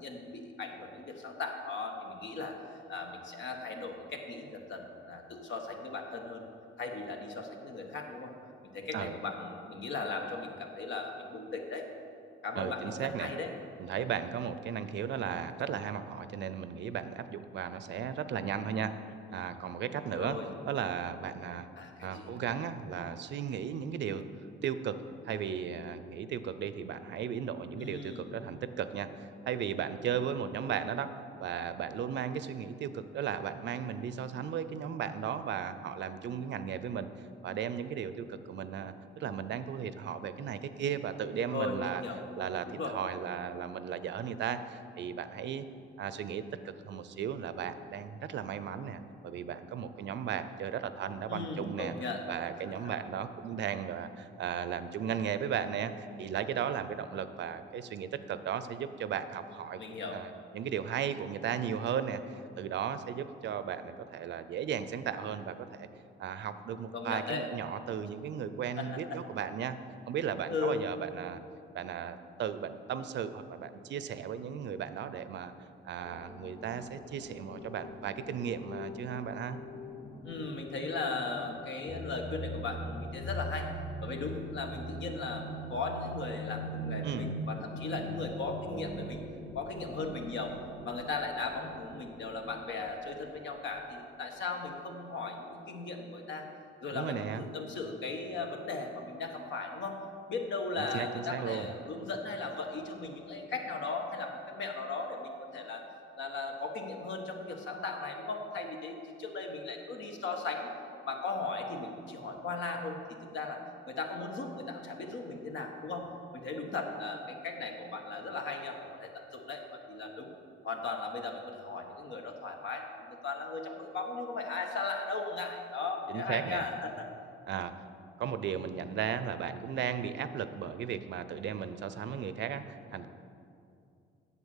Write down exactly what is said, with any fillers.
nhân bị ảnh hưởng đến việc sáng tạo. Đó, thì mình nghĩ là, à, mình sẽ thay đổi cái cách nghĩ dần dần là tự so sánh với bản thân hơn, thay vì là đi so sánh với người khác, đúng không? Mình thấy cách này Ờ. của bạn mình nghĩ là làm cho mình cảm thấy là mình bừng tỉnh đấy. Cảm ơn Ừ, bạn, chính xác nè. hay đấy. Mình thấy bạn có một cái năng khiếu đó là rất là ham học hỏi, cho nên mình nghĩ bạn áp dụng vào nó sẽ rất là nhanh thôi nha. À, còn một cái cách nữa Rồi, đó là bạn, à, à, cách à, gì? cố gắng á là suy nghĩ những cái điều tiêu cực, thay vì, à, nghĩ tiêu cực đi thì bạn hãy biến đổi những cái điều tiêu cực đó Ừm, thành tích cực nha. Thay vì bạn chơi với một nhóm bạn đó đó, và bạn luôn mang cái suy nghĩ tiêu cực đó là bạn mang mình đi so sánh với cái nhóm bạn đó và họ làm chung cái ngành nghề với mình, và đem những cái điều tiêu cực của mình, à, tức là mình đang thua thiệt họ về cái này cái kia và tự đem mình rồi, mình là hiểu. là là Đúng thiệt rồi. thòi, là là mình là dở hơn người ta. Thì bạn hãy, à, suy nghĩ tích cực hơn một xíu là bạn đang rất là may mắn nè, bởi vì bạn có một cái nhóm bạn chơi rất là thân, đá banh Ừm, chung nè, công nhận, và cái chuẩn nhóm bạn đó cũng đang là, à, làm chung ngành nghề với bạn nè. Thì lấy cái đó làm cái động lực, và cái suy nghĩ tích cực đó sẽ giúp cho bạn học hỏi, mình hiểu. à, những cái điều hay của người ta nhiều hơn nè, từ đó sẽ giúp cho bạn là có thể là dễ dàng sáng tạo hơn và có thể, à, học được một Công vài nhận cái mẹo đấy. nhỏ từ những cái người quen biết đó của bạn nha. Không biết là bạn có bao giờ Ừ. bạn, à, bạn, à, tự bạn tâm sự hoặc là bạn chia sẻ với những người bạn đó để mà, à, người ta sẽ chia sẻ một cho bạn một vài cái kinh nghiệm mà chưa ha bạn ha? Ừm, mình thấy là cái lời khuyên này của bạn mình thấy rất là hay. Bởi vì đúng là mình tự nhiên là có những người làm cùng nghề với mình và Ừm, thậm chí là những người có kinh nghiệm với mình, có kinh nghiệm hơn mình nhiều và người ta lại đá bóng cùng mình đều là bạn bè chơi thân với nhau cả, thì tại sao mình không hỏi những cái kinh nghiệm của người ta, rồi là đúng rồi mình cũng nè, thử tâm sự cái, a, vấn đề mà mình đang gặp phải, đúng không? Biết đâu chính xác, là người chính ta xác có luôn. thể hướng dẫn hay là gợi ý cho mình những cái cách nào đó, hay là một cái mẹo nào đó để mình có thể là là là có kinh nghiệm hơn trong cái việc sáng tạo này, đúng không? Thay vì thế thì trước đây mình lại cứ đi so sánh, mà có hỏi thì mình cũng chỉ hỏi qua la thôi, thì thực ra là người ta có muốn giúp người ta cũng chả biết giúp mình thế nào, đúng không? Mình thấy đúng thật là cái cách này của bạn là rất là hay nha, mình có thể tận dụng đấy, bởi vì là đúng, hoàn toàn là bây giờ mình có thể hỏi những cái người đó thoải mái, người toàn là người trong đội bóng chứ có phải ai xa lạ đâu mà ngại. Đó, mình Chính thấy xác hay nè. nha. À, có một điều mình nhận ra là bạn cũng đang bị áp lực bởi cái việc mà tự đem mình so sánh với người khác á, thành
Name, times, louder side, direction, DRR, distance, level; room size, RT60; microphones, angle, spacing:
voice 1, 0.0-6.4 6.8-8.3 8.7-11.9 12.4-13.5 20.1-20.5 21.8-22.4 27.8-28.3 41.5-42.2 42.7-42.9 51.3-52.2 52.7-52.8 59.8-60.2 66.9-67.5 68.8-69.0 70.5-70.8 80.2-83.7 84.0-89.2 89.5-90.5 90.8-96.5 96.8-100.0 100.3-105.8 106.2-110.7 111.1-113.6 113.9-120.3 120.6-127.1, left 3 dB, 65° left, 3 dB, 1.4 m, -37 dB
voice 2, 12.6-13.3 13.8-18.9 19.3-20.4 20.7-21.7 22.0-24.2 24.6-25.0 25.2-31.1 31.4-37.1 37.4-42.0 42.3-45.7 46.0-51.9 52.3-59.8 60.1-65.9 66.2-69.8 70.1-71.4 71.7-75.5 75.8-79.6 87.0-87.3 96.9-97.4 100.8-101.7 126.1-126.6 127.5-127.7 128.2-133.1, right 8 dB, 65° right, 12 dB, 0.6 m, -36 dB
sound 1, 76.0-93.2, equal, 45° left, 1.8 m, -42 dB
8.2 x 7.1 x 7.2 m, 2.5 s
cardioid pair, 90°, 20 cm